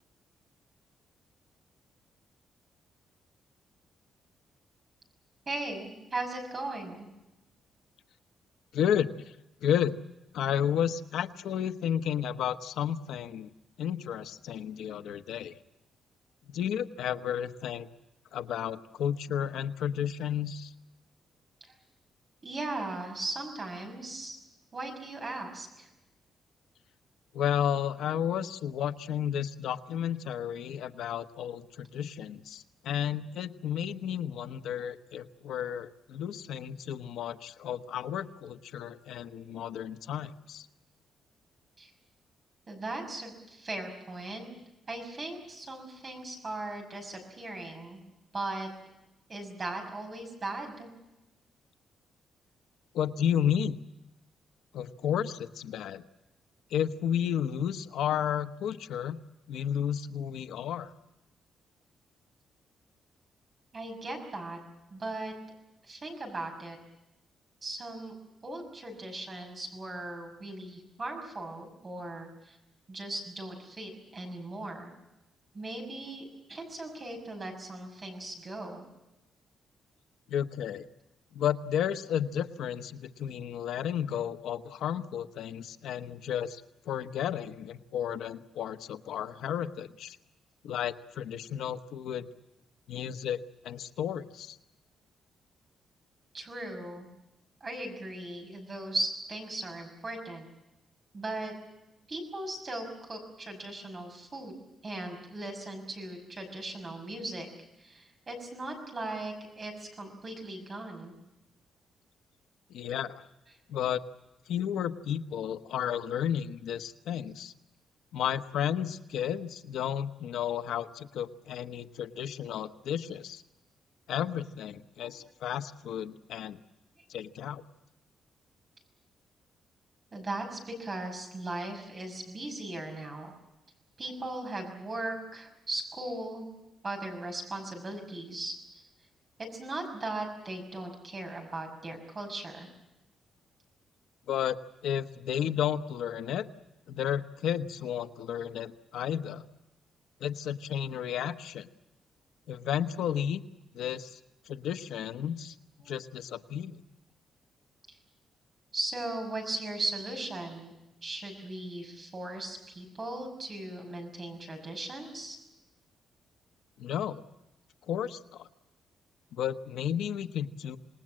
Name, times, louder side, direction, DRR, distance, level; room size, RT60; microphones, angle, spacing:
voice 1, 5.5-7.1 21.6-21.7 22.4-24.4 24.7-25.9 41.8-41.9 42.7-44.5 44.9-48.0 48.3-48.7 49.3-50.9 63.7-64.6 64.9-65.3 65.9-66.8 67.6-68.1 68.4-72.6 72.9-74.9 75.5-78.8 96.3-97.1 97.6-100.5 101.1-101.5 102.1-104.5 104.8-107.5 107.8-111.1 125.0-125.1 130.1-133.3 134.0-136.5 136.8-138.6 139.5-142.7 155.8-155.9 157.9-158.0 158.7-160.7 161.0-165.4, right 2 dB, 25° right, 3 dB, 5.9 m, -38 dB
voice 2, 8.7-9.3 9.6-9.9 10.3-13.5 13.8-15.5 16.5-17.9 18.3-20.7 27.3-40.7 52.9-53.8 54.7-56.0 56.7-59.2 59.5-60.9 80.3-80.8 81.3-90.2 90.6-92.3 92.9-94.6 112.7-113.2 113.7-114.0 114.5-117.5 118.1-123.4 124.1-126.6 127.1-127.6 144.3-146.5 146.9-149.4 150.2-151.7 152.5-153.4 153.7-154.2 154.5-155.5 155.9-156.8 166.8-167.2 167.9-168.5 169.3-170.8, left 9 dB, 90° left, 10 dB, 0.9 m, -32 dB
27.0 x 20.0 x 7.5 m, 0.96 s
cardioid pair, 180°, 0 cm